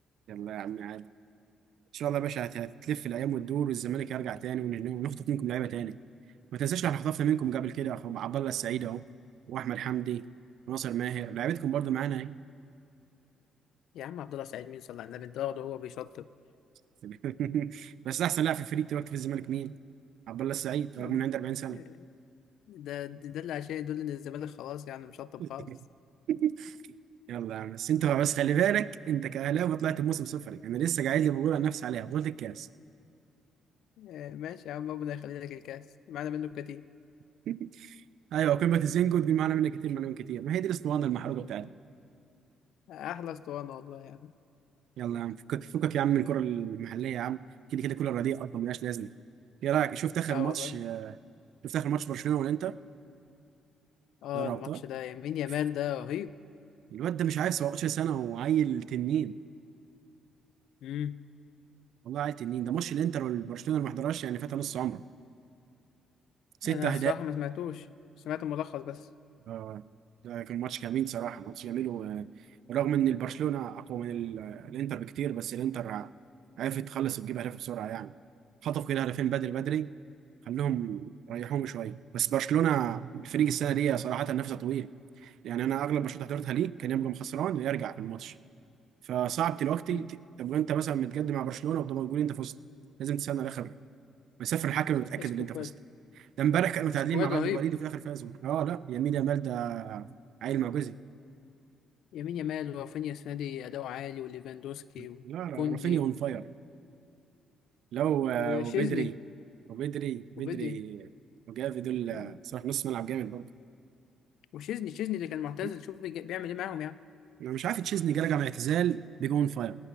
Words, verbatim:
يلا يا عم عادي، ان شاء الله يا باشا هت- هتلف الايام وتدور والزمالك يرجع تاني ون- ونخطف منكم لعيبه تاني. ما تنساش احنا خطفنا منكم قبل كده أخو عبد الله السعيد اهو، واحمد حمدي وناصر ماهر، لعيبتكم برضه معانا اهي. يا عم عبد الله سعيد مين؟ صلى على النبي، انت واخده هو بيشطب. بس احسن لاعب في الفريق دلوقتي في الزمالك مين؟ عبد الله السعيد رغم انه عنده أربعين سنه. ده ده اللي عشان يدل ان الزمالك خلاص يعني مشطب خالص. يلا يا عم، بس انت بس خلي بالك انت كاهلاوي طلعت بموسم صفري، انا لسه قاعد لي بقول عن نفسي عليها بطوله الكاس. آه، ماشي يا عم، ربنا يخلي لك الكاس، معانا منه كتير. ايوه كلمه الزنجو تجيب معانا منك كتير منهم كتير، ما هي دي الاسطوانه المحروقه بتاعتنا. احلى اسطوانه والله يعني. يلا يا عم فكك فكك يا عم من الكره المحليه يا عم، كده كده كلها رديئه اصلا ملهاش لازمه. ايه رايك شفت اخر اه ماتش؟ والله. شفت اخر ماتش برشلونه والانتر دوري اه ابطال؟ الماتش ده يمين يامال ده رهيب. الواد ده مش عارف سبعتاشر سنه وعيل تنين. امم والله عيل تنين، ده ماتش الانتر والبرشلونه اللي ما حضرهاش يعني فات نص عمره. ست انا اهداف. الصراحه ما سمعتوش، سمعت الملخص بس. اه ده كان ماتش جميل صراحه، ماتش جميل و- ورغم ان البرشلونه اقوى من ال- الانتر بكتير، بس الانتر ع- عرفت تخلص وتجيب اهداف بسرعه يعني. خطفوا كده هدفين بدري بدري، خلوهم ريحوهم شويه. بس برشلونه الفريق السنه دي صراحه نفسه طويل، يعني انا اغلب ماتشات حضرتها ليه كان يبقى خسران ويرجع في الماتش. فصعب دلوقتي ت- تبقى انت مثلا متقدم مع برشلونه وتبقى تقول انت فزت، لازم تستنى الاخر مسافر الحكم وتتاكد ان انت سكواد، فزت. ده امبارح كانوا متعادلين مع سكواد بلد رهيب. الوليد وفي الاخر فازوا. اه لا يمين يامال ده عيل معجزي. يمين يامال ورافينيا السنه دي اداؤه عالي، وليفاندوسكي لا لا رافينيا وكوندي اون فاير. لو آه، وبدري وشيزني وبدري وبدري. بدري وجافي دول آه، صراحه نص ملعب جامد برضه. وشيزني شيزني اللي كان معتزل، شوف بيج- بيعمل ايه معاهم يعني. انا مش عارف تشيزني جالك على الاعتزال بيجي اون فاير.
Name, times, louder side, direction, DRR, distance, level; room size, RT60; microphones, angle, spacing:
voice 1, 0.3-1.1 1.9-6.0 6.5-9.0 9.5-10.2 10.7-12.4 17.0-19.8 20.3-21.8 25.4-25.8 26.3-26.8 27.3-32.7 37.5-38.0 38.3-41.7 45.0-47.4 47.7-49.1 49.6-51.2 51.6-52.8 54.3-54.8 56.9-59.4 62.0-65.0 66.6-67.1 69.5-69.8 70.2-72.3 72.7-76.1 76.6-78.1 78.6-79.9 80.5-84.9 85.2-88.3 89.1-92.5 93.0-93.7 94.4-95.7 96.2-100.1 100.4-101.0 105.0-106.4 107.9-109.1 109.7-111.1 111.5-113.5 117.4-119.8, right 10 dB, 75° right, 18 dB, 0.3 m, -31 dB
voice 2, 13.9-16.3 21.0-21.2 21.7-22.1 22.7-25.7 34.0-36.8 42.9-44.3 50.3-50.8 54.2-56.3 60.8-61.2 66.6-67.9 68.2-69.1 89.9-90.1 95.2-95.7 97.1-97.6 102.1-105.2 105.5-106.0 108.3-109.1 110.4-110.8 112.1-112.4 114.5-117.0, left 11 dB, 80° left, 16 dB, 0.4 m, -36 dB
18.0 x 9.7 x 5.9 m, 2.7 s
cardioid pair, 90°, 0 cm